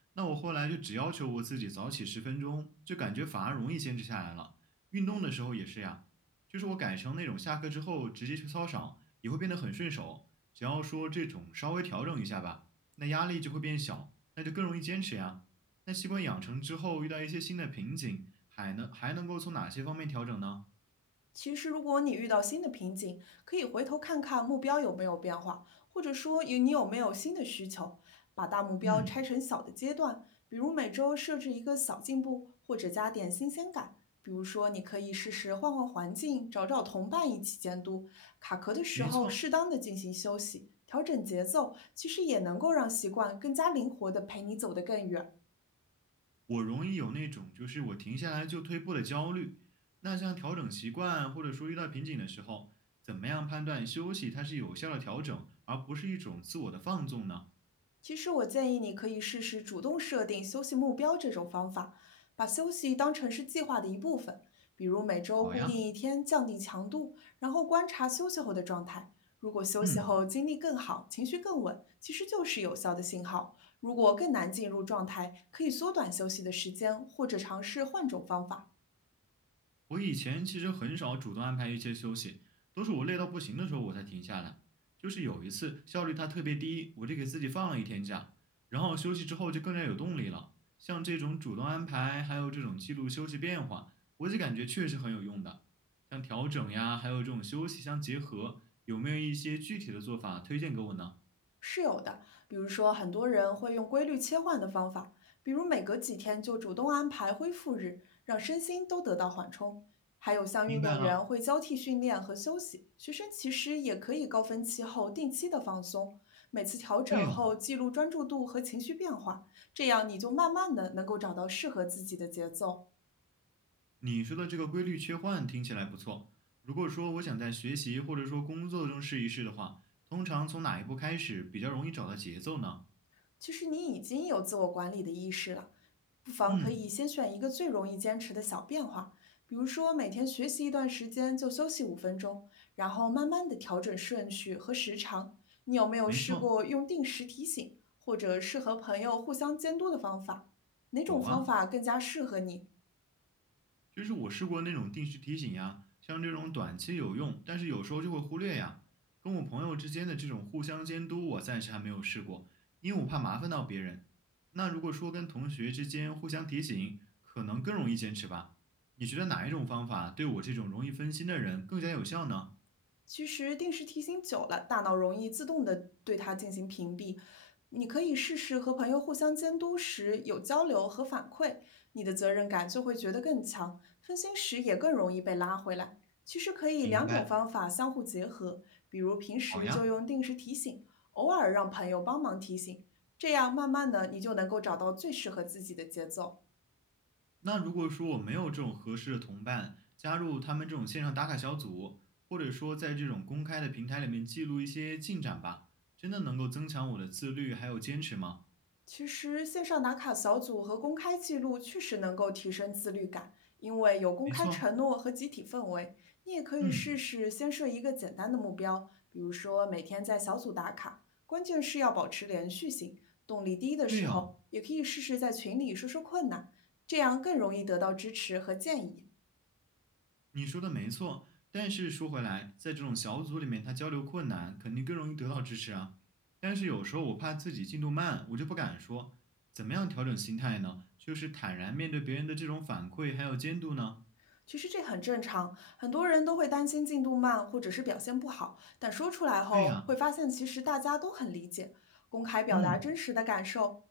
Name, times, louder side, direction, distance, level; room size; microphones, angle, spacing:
voice 1, 0.2-4.5 4.9-6.0 6.5-8.9 9.2-10.2 10.6-12.6 13.0-14.1 14.4-15.4 15.9-18.2 18.5-20.6 28.8-29.1 39.0-39.3 46.5-49.5 50.0-52.7 53.1-57.4 65.4-65.7 69.8-70.1 79.9-82.4 82.8-84.5 85.0-88.3 88.7-90.5 90.8-93.8 94.2-95.5 96.1-98.6 98.9-101.1 110.7-111.1 117.1-117.4 124.0-126.2 126.6-129.7 130.1-132.8 136.5-136.7 146.1-146.4 151.1-151.4 154.0-155.8 156.1-158.8 159.2-162.4 162.8-164.0 164.5-166.9 167.3-168.5 169.0-172.5 186.8-187.2 189.5-189.8 197.4-199.7 200.0-201.9 202.3-205.6 206.0-208.4 214.3-214.6 216.6-216.9 223.9-224.2 230.3-231.2 231.5-235.9 236.4-239.1 239.6-244.0 249.5-249.8 252.5-252.8, right 4 dB, 35° right, 0.3 m, -37 dB
voice 2, 21.4-25.6 26.0-30.2 30.5-32.4 32.7-33.9 34.2-40.6 40.9-45.3 58.0-64.3 64.8-69.0 69.4-71.7 72.0-73.5 73.8-78.6 101.6-105.1 105.5-107.9 108.3-109.8 110.2-122.8 133.4-135.7 136.3-139.1 139.5-145.3 145.7-147.7 148.1-150.4 150.9-152.6 173.1-183.7 184.1-185.9 186.3-188.6 188.9-190.7 191.2-192.8 193.2-196.3 208.9-213.3 213.6-215.9 216.3-218.8 219.1-220.9 221.3-222.9 223.3-224.2 224.5-226.4 226.9-229.0 244.5-251.7 252.1-253.7, left 6 dB, 70° left, 0.4 m, -33 dB
2.8 x 2.3 x 3.8 m
head